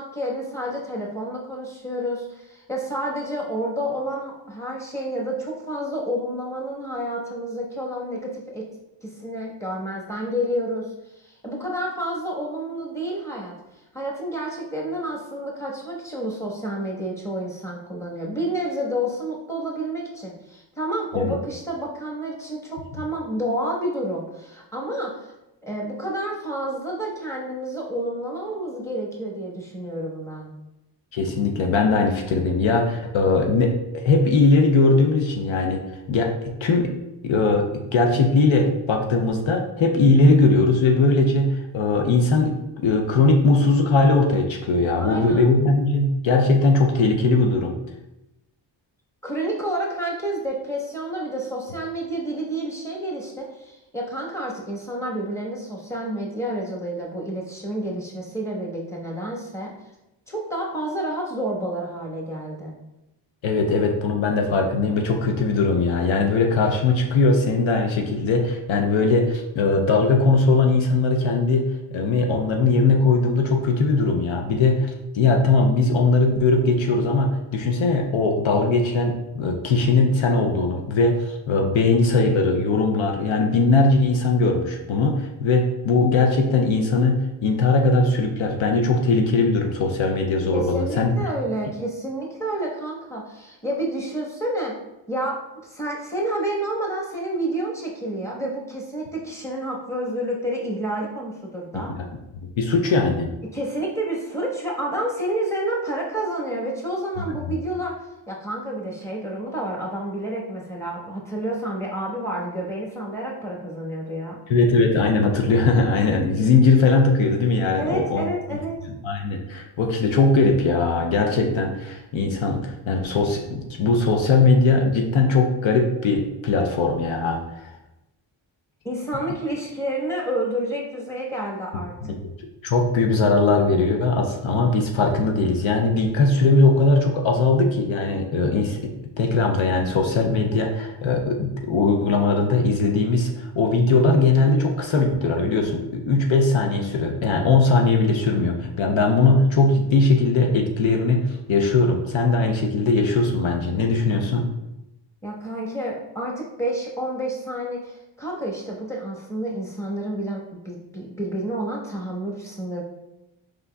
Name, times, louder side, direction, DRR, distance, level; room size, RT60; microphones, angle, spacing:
voice 1, 0.0-8.6 9.0-13.5 13.9-25.1 25.6-30.5 45.0-45.5 49.2-59.7 60.3-62.7 90.5-94.7 95.1-95.4 95.7-101.9 103.5-107.9 108.3-114.4 117.7-118.7 128.8-132.1 155.2-162.8, right 1 dB, 5° left, -3 dB, 1.2 m, -29 dB
voice 2, 31.1-35.8 36.1-36.9 37.2-47.8 63.4-91.1 101.7-101.8 102.6-103.3 107.5-107.6 114.5-118.3 119.0-127.7 132.0-132.1 132.6-154.5, left 3 dB, 70° left, 3 dB, 0.6 m, -20 dB
5.0 x 3.3 x 2.2 m, 0.93 s
cardioid pair, 55°, 48 cm